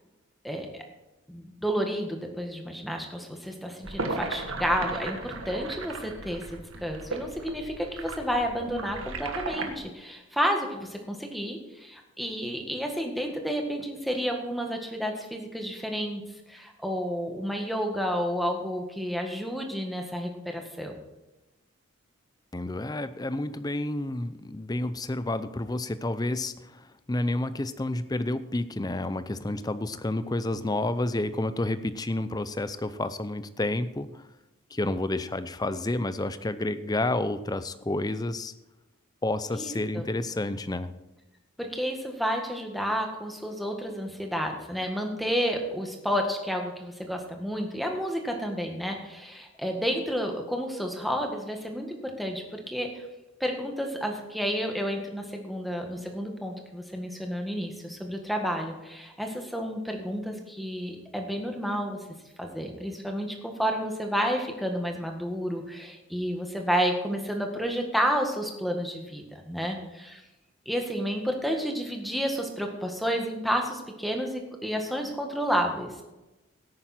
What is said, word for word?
eh, dolorido depois de uma ginástica ou se você está sentindo fatigado, é importante você ter esse descanso e não significa que você vai abandonar completamente. Faz o que você conseguir e e assim, tenta de repente inserir algumas atividades físicas diferentes, ou uma ioga ou algo que ajude nessa recuperação. Entendo. É, é muito bem, bem observado por você. Talvez não é nenhuma questão de perder o pique, né? É uma questão de estar buscando coisas novas. E aí, como eu estou repetindo um processo que eu faço há muito tempo, que eu não vou deixar de fazer, mas eu acho que agregar outras coisas possa ser Isso. interessante, né? Porque isso vai te ajudar com suas outras ansiedades, né? Manter o esporte, que é algo que você gosta muito, e a música também, né? É, dentro, como os seus hobbies, vai ser muito importante, porque perguntas, as- que aí eu, eu entro na segunda, no segundo ponto que você mencionou no início, sobre o trabalho. Essas são perguntas que é bem normal você se fazer, principalmente conforme você vai ficando mais maduro e você vai começando a projetar os seus planos de vida, né? E assim, é importante dividir as suas preocupações em passos pequenos e, e ações controláveis.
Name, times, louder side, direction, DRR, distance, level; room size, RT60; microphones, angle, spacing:
voice 1, 0.4-0.8 1.3-16.2 16.5-20.9 39.5-40.1 41.6-53.1 53.4-62.0 62.4-70.2 70.7-75.9, equal, ahead, 2 dB, 1.7 m, -31 dB
sound 1, 3.8-9.8, right 3 dB, 70° right, 1.5 m, -36 dB
voice 2, 22.5-34.2 34.7-38.5 39.2-40.9, left 2 dB, 20° left, 13 dB, 0.5 m, -30 dB
17.0 x 9.0 x 4.4 m, 1.0 s
head